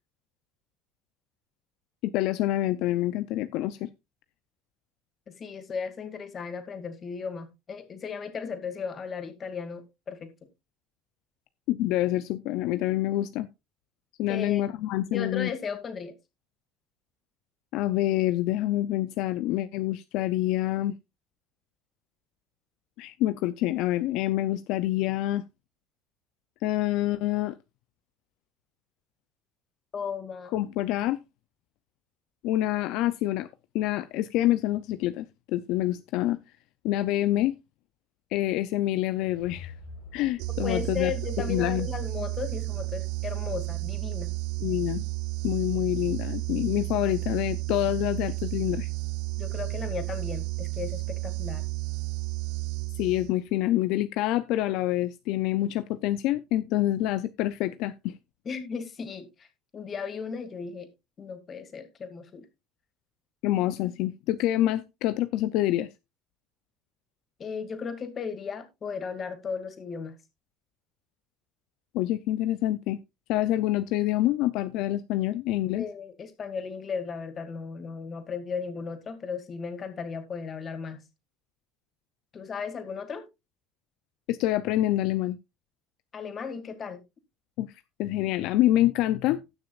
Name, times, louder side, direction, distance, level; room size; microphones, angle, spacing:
voice 1, 2.0-3.9 11.7-13.5 14.2-15.5 17.7-20.9 23.0-25.4 26.6-27.5 30.5-31.2 32.4-33.5 33.7-35.2 35.5-36.4 36.8-37.6 38.3-39.7 40.1-41.1 41.5-41.9 44.6-45.0 45.4-48.9 53.0-58.1 63.4-65.9 71.9-73.0 73.3-75.8 84.3-85.4 87.6-87.7 88.0-89.4, left 14 dB, 70° left, 0.5 m, -26 dB
voice 2, 5.3-10.3 14.3-14.6 15.1-16.1 29.9-30.6 40.6-44.3 49.4-51.6 58.4-59.5 59.7-60.9 61.2-62.4 67.4-70.2 75.7-81.0 82.3-83.2 86.1-87.0, left 6 dB, 35° left, 2.4 m, -36 dB
sound 1, 38.9-41.0, left 4 dB, 85° left, 4.8 m, -46 dB
sound 2, 40.4-53.5, right 23 dB, 75° right, 0.5 m, -32 dB
18.5 x 6.4 x 2.4 m
supercardioid pair, 105°, 0 cm